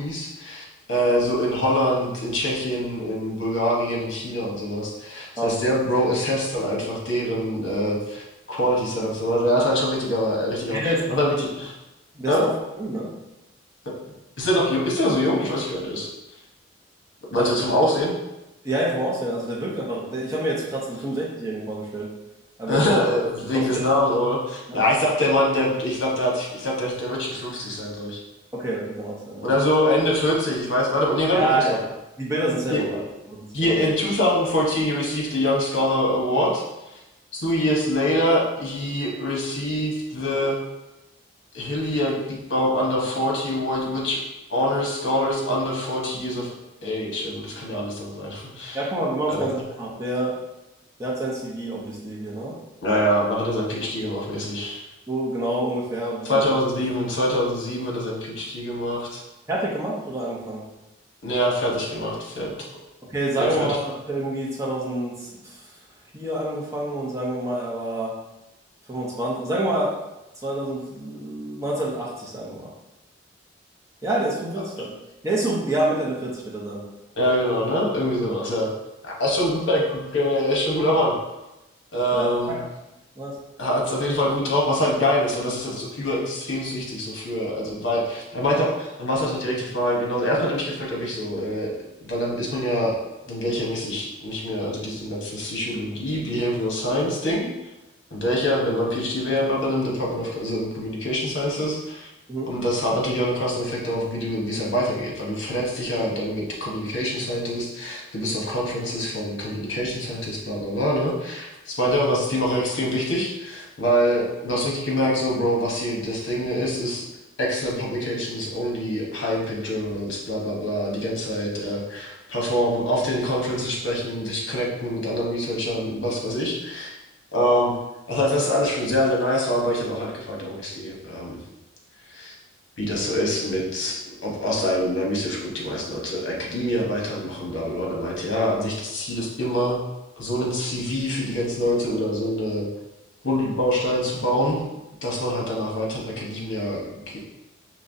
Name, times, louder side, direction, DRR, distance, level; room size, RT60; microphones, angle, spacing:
voice 1, 0.0-11.7 12.3-12.4 13.8-13.9 14.4-16.1 17.3-18.2 22.7-28.2 29.4-31.8 32.7-32.8 33.5-36.6 37.3-40.6 41.5-44.2 44.5-46.5 46.8-48.8 49.3-49.5 52.8-54.8 56.2-59.2 61.2-62.5 63.4-63.8 77.2-78.7 79.0-81.1 81.9-82.6 83.6-91.7 92.0-93.0 93.3-97.5 98.1-102.1 102.5-117.1 117.4-126.9 127.3-127.7 128.1-131.4 132.1-132.3 132.8-139.8 140.2-142.7 143.2-144.6 145.0-147.2, equal, 75° left, -2 dB, 1.0 m, -24 dB
voice 2, 10.7-11.2 12.1-12.5 12.8-13.1 17.3-17.5 18.6-22.1 22.6-23.0 23.5-23.7 24.7-24.8 28.5-29.5 31.3-31.8 32.2-33.0 33.3-33.8 48.7-50.4 51.0-52.6 55.1-56.5 59.5-60.6 63.1-65.6 66.1-68.2 68.9-70.0 70.4-72.7 74.0-74.9 75.2-76.8 82.1-82.3 82.5-82.6 83.2-83.4 102.3-102.5, right 1 dB, 15° right, -4 dB, 0.8 m, -27 dB
5.2 x 3.0 x 2.6 m, 0.97 s
head